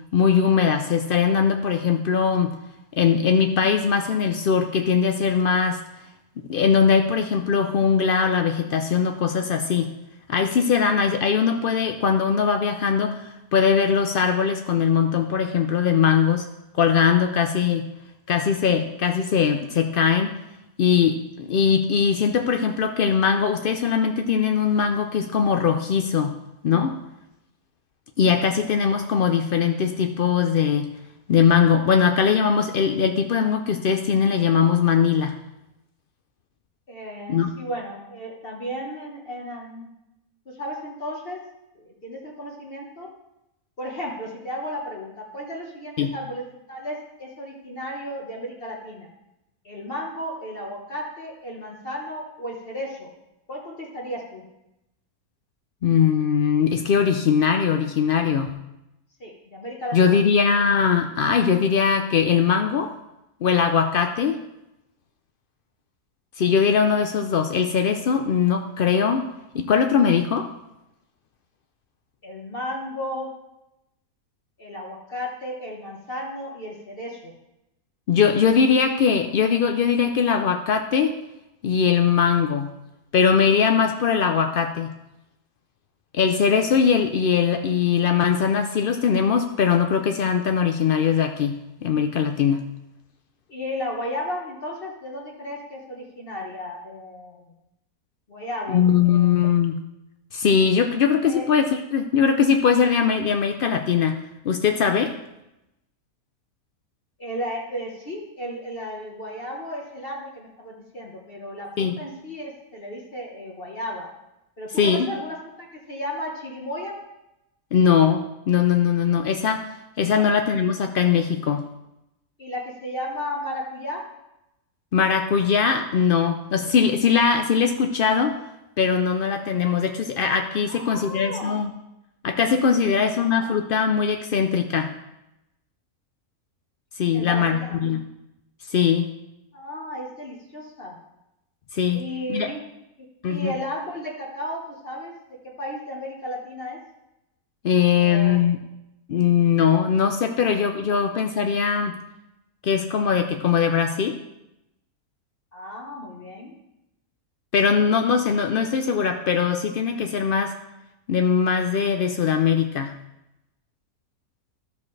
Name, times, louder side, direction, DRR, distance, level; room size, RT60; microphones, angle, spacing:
voice 1, 0.1-2.5 3.0-5.8 6.5-9.9 10.3-13.2 13.5-16.5 16.7-17.9 18.3-20.3 20.8-26.3 26.6-26.9 28.2-30.9 31.3-35.4 37.3-37.6 46.0-46.1 55.8-58.6 59.9-62.9 63.4-64.4 66.4-69.3 69.5-70.5 78.1-81.1 81.6-82.7 83.1-84.9 86.1-92.7 98.7-99.8 100.3-104.2 104.4-105.1 111.8-111.9 114.8-115.1 117.7-119.6 120.0-121.7 124.9-128.4 128.8-131.7 132.2-134.9 137.0-138.0 138.7-139.1 141.7-142.0 142.3-142.5 143.2-143.5 147.6-148.6 149.1-152.0 152.6-154.2 157.5-160.6 161.1-162.9, left 7 dB, 80° left, 5 dB, 0.4 m, -20 dB
voice 2, 36.9-39.9 40.5-41.4 41.7-43.1 43.8-46.4 46.7-49.1 49.6-53.1 53.5-54.4 59.2-60.2 72.2-73.3 74.6-77.3 93.5-97.5 98.3-99.3 100.9-101.4 107.2-114.1 114.6-116.9 120.1-120.3 122.4-124.0 130.7-131.6 133.1-133.5 137.1-137.8 139.5-141.0 141.9-142.6 143.3-145.1 145.4-146.8 148.0-148.4 150.7-151.0 155.5-156.6, equal, 40° left, -2 dB, 1.3 m, -34 dB
13.0 x 6.9 x 3.2 m, 0.90 s
omnidirectional pair, 1.6 m